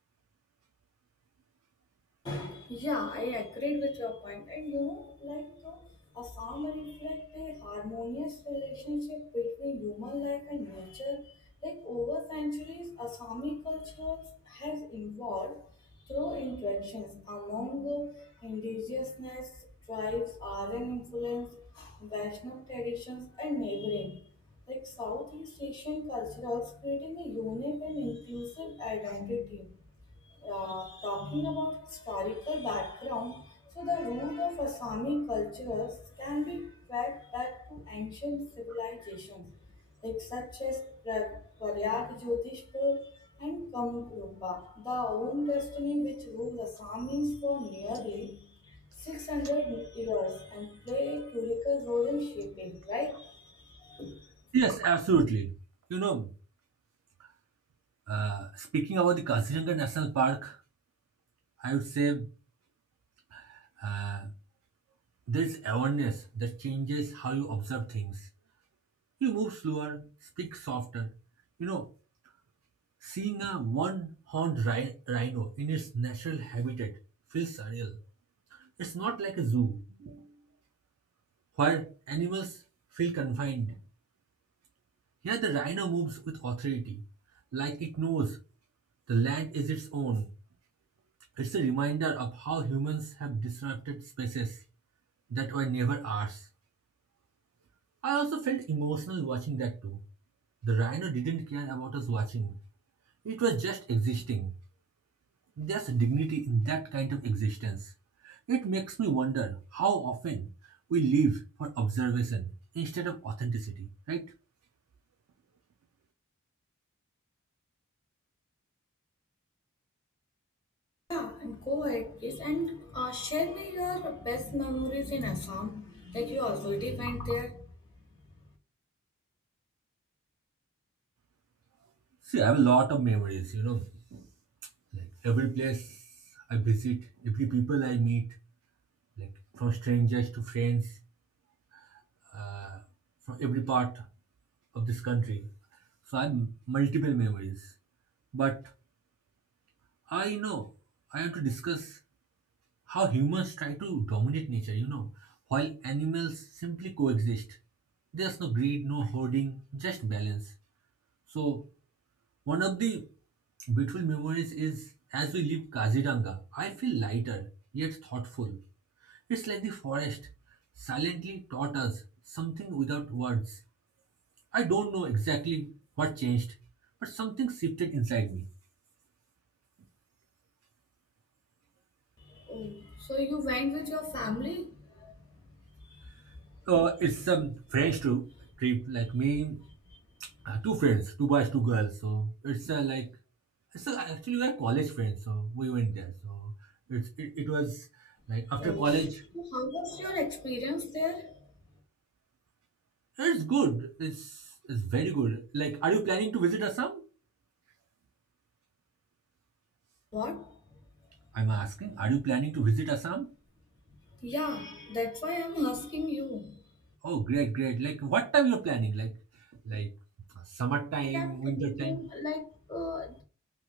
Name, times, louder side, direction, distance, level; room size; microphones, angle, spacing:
voice 1, 2.2-11.3 11.6-15.7 16.1-24.2 24.7-29.8 30.2-39.5 40.0-54.3 121.1-127.6 182.2-185.2 185.8-186.3 198.6-199.1 199.5-201.5 210.1-210.8 214.2-216.6 221.1-223.2, left 2 dB, 20° left, 1.0 m, -35 dB
voice 2, 54.5-55.5 55.9-56.3 57.2-57.3 58.1-60.6 61.6-62.3 63.3-64.3 65.3-68.3 69.2-71.1 71.6-71.9 73.0-77.0 77.3-78.0 78.5-80.3 81.6-82.6 82.9-83.8 85.2-87.0 87.5-88.4 89.1-90.3 91.4-94.6 95.3-96.5 98.0-100.0 100.6-102.6 103.2-104.5 105.6-107.9 108.2-114.3 132.2-134.2 134.9-138.3 139.2-139.3 139.5-141.0 141.9-142.0 142.3-142.8 143.3-144.1 144.7-145.5 146.1-147.7 148.3-148.6 150.1-150.7 151.1-152.0 152.9-157.6 158.1-160.5 161.3-161.6 162.5-163.1 163.6-167.5 167.7-168.6 169.0-170.3 170.8-173.6 174.5-176.5 177.0-178.5 186.7-188.3 188.6-189.6 190.2-193.1 193.7-196.5 196.9-199.2 200.0-200.2 203.2-207.0 211.3-213.3 217.0-219.9 220.4-222.0, right 5 dB, 85° right, 0.4 m, -30 dB
2.9 x 2.8 x 2.3 m
head